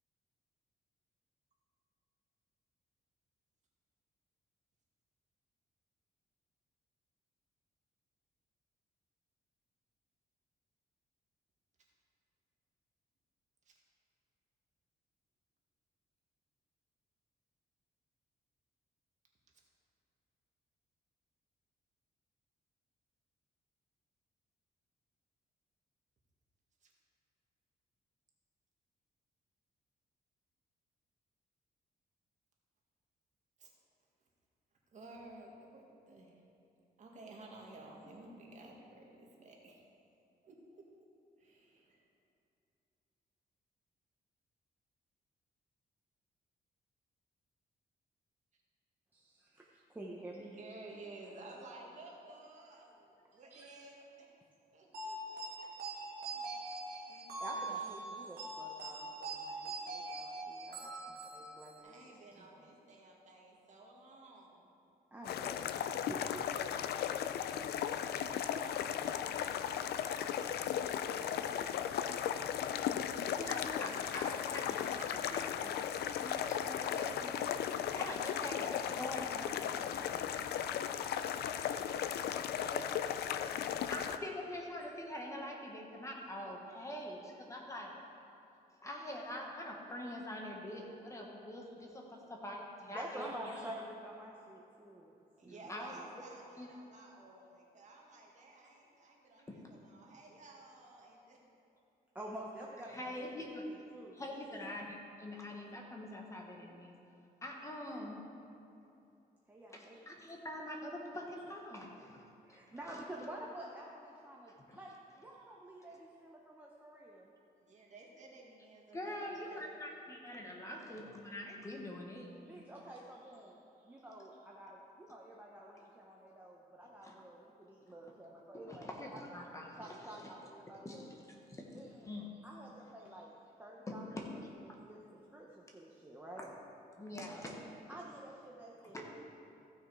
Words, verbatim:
Girl, okay, hold on, y'all. Let me figure out where this back. Can you hear me? Girl, yes. I was like, look, girl. What the hell? I think I told you that the fuck off for the night. I got some for I ain't been on this damn thing so long. I took a picture to see how the hell I did it to my old page because I'm like, I had all kind of friends on there, but whatever. We'll get some stuff out today. That's what I'm trying to look on my shit too. Yeah, I was trying to find my old one because I'm like, damn, I ain't, I ain't been on here so long. Hey, y'all. And then... Oh, most definitely. Hey, people. Hey, people in the audience. I promise I'll talk better than this. I, um... Hey, y'all. I can't find my other fucking phone. No, because why the fuck Apple be trying to, like, y'all don't believe they be stealing from us for real. Yeah, they said they be getting some. Girl, you must not be under the lawsuit going on. They been doing it. Bitch, okay, so then, you know, I got a, you know, everybody got a ring camera on their nose, but I got a little Lisa Deep Love camera. So anyway, so my phone trying to copy off everybody else. And mm. I had to pay like thirty dollars for a year, year subscription to the shit, right? Yeah. I get that shit back in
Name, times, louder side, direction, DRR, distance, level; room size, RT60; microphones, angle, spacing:
voice 1, 34.9-36.4 37.0-39.8 40.4-40.8 41.4-42.1 50.4-54.0 54.7-55.7 56.2-56.6 57.1-57.9 61.8-64.7 65.2-66.1 70.7-72.1 74.5-76.4 81.1-83.2 83.6-84.0 92.0-92.3 95.4-101.4 117.6-119.8, right 2 dB, 50° right, -1 dB, 1.8 m, -55 dB
voice 2, 49.1-50.5 53.5-53.7 57.4-61.9 62.3-62.7 65.1-67.0 78.3-78.4 92.9-96.1 102.1-104.7 109.5-110.1 112.4-117.3 122.4-129.2 129.8-131.1 131.7-134.1 134.6-136.5 137.9-139.0, right 1 dB, 10° right, -3 dB, 0.8 m, -50 dB
sound 1, 54.9-61.8, right 2 dB, 80° right, 1.7 m, -43 dB
sound 2, 65.2-84.2, left 9 dB, 90° left, 0.4 m, -36 dB
voice 3, 73.2-74.7 75.3-75.4 75.8-77.5 77.9-80.5 82.7-83.0 83.9-88.0 88.8-93.7 95.7-95.9 96.6-96.7 99.5-99.6 102.9-103.7 104.1-106.9 107.4-108.2 109.7-112.6 112.9-113.0 114.7-114.8 118.9-122.3 127.0-127.2 128.5-130.3 130.8-132.3 133.9-134.3 136.4-136.5 137.0-137.6 138.9-139.0, left 1 dB, 20° left, 0 dB, 1.2 m, -45 dB
14.5 x 6.2 x 4.8 m, 2.7 s
cardioid pair, 150°, 16 cm